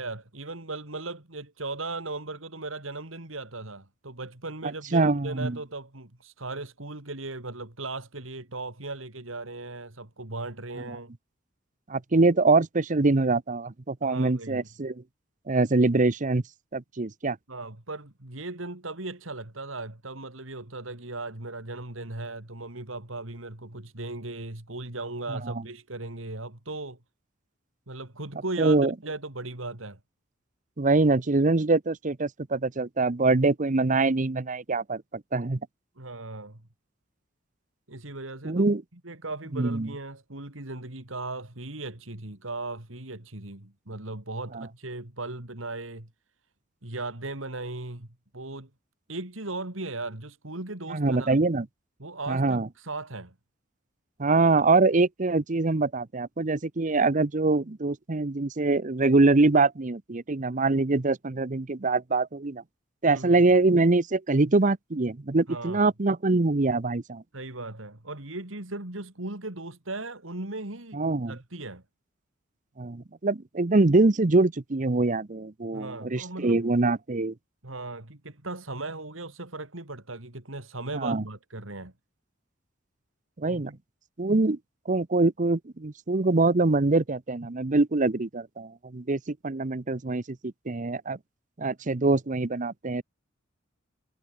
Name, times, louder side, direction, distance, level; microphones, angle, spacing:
voice 1, 0.0-11.1 14.0-14.7 17.5-27.0 27.9-30.0 36.0-36.6 37.9-38.7 39.0-46.1 46.8-48.1 48.3-48.7 49.1-51.3 52.0-53.3 63.1-63.4 65.5-65.9 67.3-71.8 75.7-76.6 77.6-81.9 83.5-83.8, right 2 dB, 85° right, 3.3 m, -37 dB
voice 2, 4.9-5.6 11.9-15.0 15.5-16.4 16.7-17.4 28.6-28.9 30.8-35.0 35.3-35.6 38.4-38.8 39.5-39.9 44.6-44.7 50.9-51.7 52.3-52.7 54.2-62.6 63.0-67.2 70.9-71.4 72.8-77.3 80.9-81.2 83.4-83.7 84.2-84.6 84.9-91.2 91.6-93.0, right 3 dB, 40° right, 0.8 m, -24 dB
head